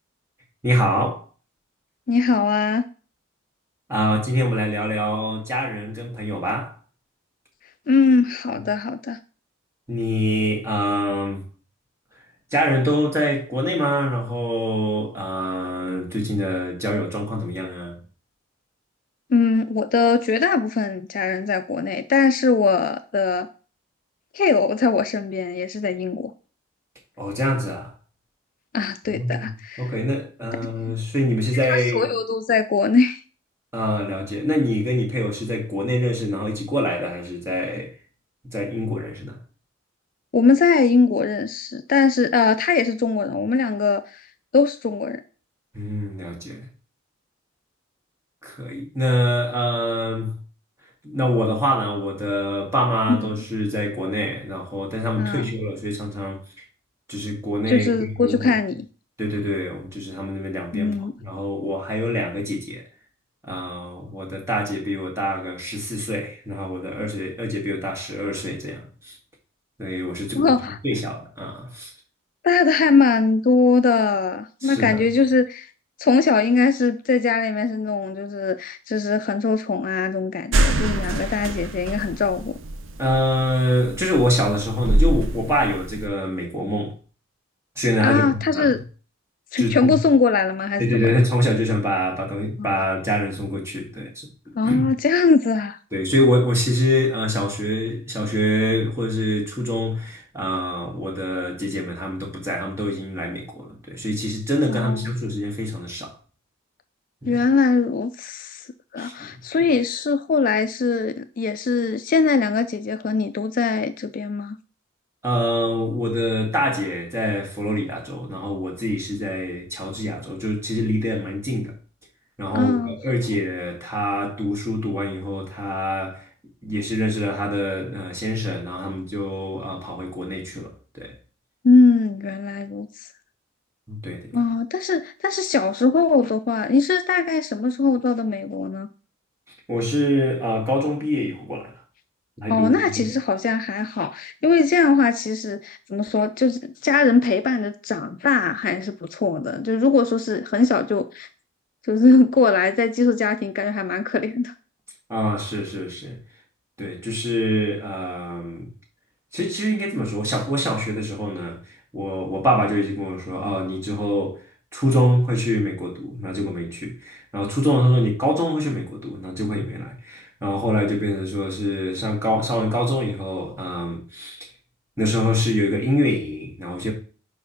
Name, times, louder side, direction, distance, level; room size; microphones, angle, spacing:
voice 1, 0.6-1.2 3.9-6.7 9.9-11.4 12.5-18.0 27.2-27.9 29.1-29.5 29.8-32.1 33.7-37.9 38.5-39.4 45.7-46.7 48.4-50.4 51.0-56.6 57.1-58.5 59.2-60.9 61.2-62.8 63.4-69.2 69.8-70.5 70.8-71.9 74.6-75.0 83.0-87.0 87.7-88.8 89.6-90.0 90.8-94.3 94.6-94.9 95.9-106.2 107.2-107.4 109.0-109.1 115.2-121.7 122.4-126.3 126.6-131.2 133.9-134.3 139.5-141.7 142.4-143.0 155.1-156.2 156.8-158.7 159.3-164.4 164.7-174.5 175.0-176.9, left 1 dB, 15° right, 1.6 m, -24 dB
voice 2, 2.1-2.9 7.9-9.2 19.3-23.5 24.3-26.3 28.7-29.9 31.7-33.2 40.3-44.3 44.5-45.2 53.1-53.3 55.2-55.5 57.7-58.9 60.7-61.1 70.4-70.8 72.4-75.7 76.0-82.6 88.0-88.8 89.5-90.9 91.1-91.2 92.6-92.7 94.6-95.8 104.7-105.1 107.3-108.7 108.9-114.6 122.5-122.9 131.6-133.1 134.3-138.9 142.5-151.3 151.9-154.5, left 4 dB, 40° left, 0.3 m, -20 dB
sound 1, 80.5-86.1, right 1 dB, 75° right, 0.6 m, -24 dB
5.0 x 4.7 x 5.7 m
head